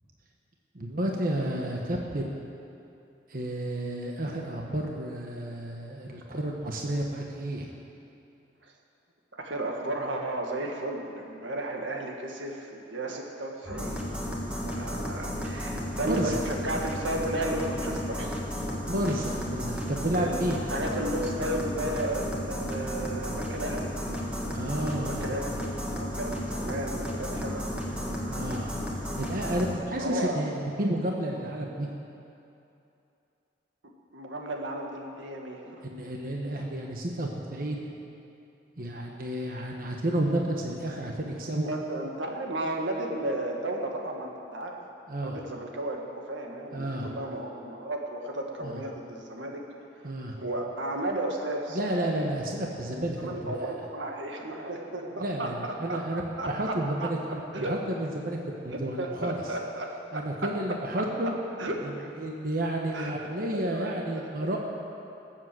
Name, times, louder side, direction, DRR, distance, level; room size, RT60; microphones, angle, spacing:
voice 1, 0.7-2.4 3.3-7.7 16.0-16.4 18.8-20.6 24.5-25.3 28.3-28.7 29.2-31.9 35.8-37.8 38.8-41.7 45.1-45.4 46.7-47.1 48.6-48.8 50.0-50.4 51.7-53.7 55.2-59.4 60.1-61.3 61.8-61.9 62.2-64.6, right 1 dB, 50° right, 0 dB, 1.2 m, -31 dB
voice 2, 9.3-14.0 14.6-18.4 20.2-23.9 25.1-25.6 26.0-28.2 30.0-30.5 34.1-35.8 41.7-44.8 45.2-49.6 50.4-51.8 53.2-57.1 57.5-57.7 59.0-60.2 61.6-62.1 62.9-63.1 63.7-64.0, right 1 dB, 85° right, 1 dB, 1.9 m, -34 dB
sound 1, 13.6-29.8, equal, 5° right, 1.8 m, -33 dB
20.0 x 7.6 x 7.9 m, 2.7 s
head